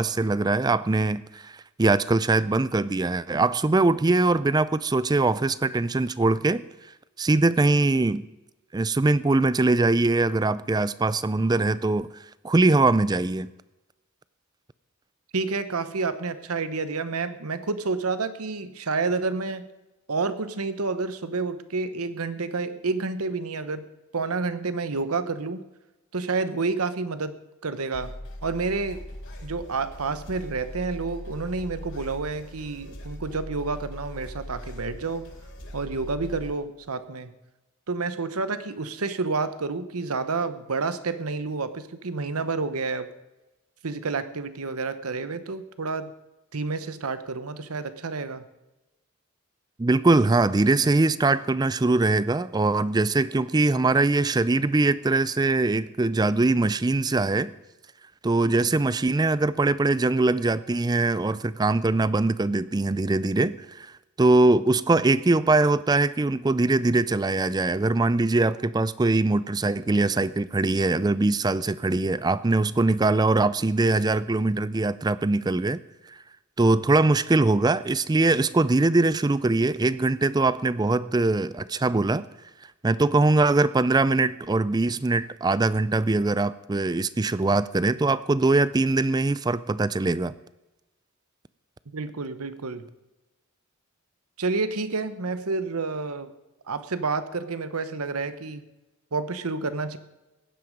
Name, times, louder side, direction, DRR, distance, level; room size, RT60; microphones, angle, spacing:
voice 1, 0.0-6.6 7.2-8.2 8.7-12.1 12.4-13.5 49.8-57.5 58.2-63.9 64.2-75.8 76.6-82.2 82.8-90.3, right 2 dB, 20° right, 17 dB, 0.4 m, -22 dB
voice 2, 15.3-19.7 20.1-23.9 24.1-25.6 26.1-27.4 27.6-28.1 28.4-29.0 29.4-35.3 35.7-37.3 37.9-43.1 43.8-46.1 46.5-48.5 91.9-92.9 94.4-96.3 96.7-98.6 99.1-100.0, right 4 dB, 90° right, 12 dB, 1.0 m, -29 dB
sound 1, 27.9-36.5, left 1 dB, 60° left, 3.2 m, -40 dB
16.0 x 11.0 x 5.2 m, 1.0 s
head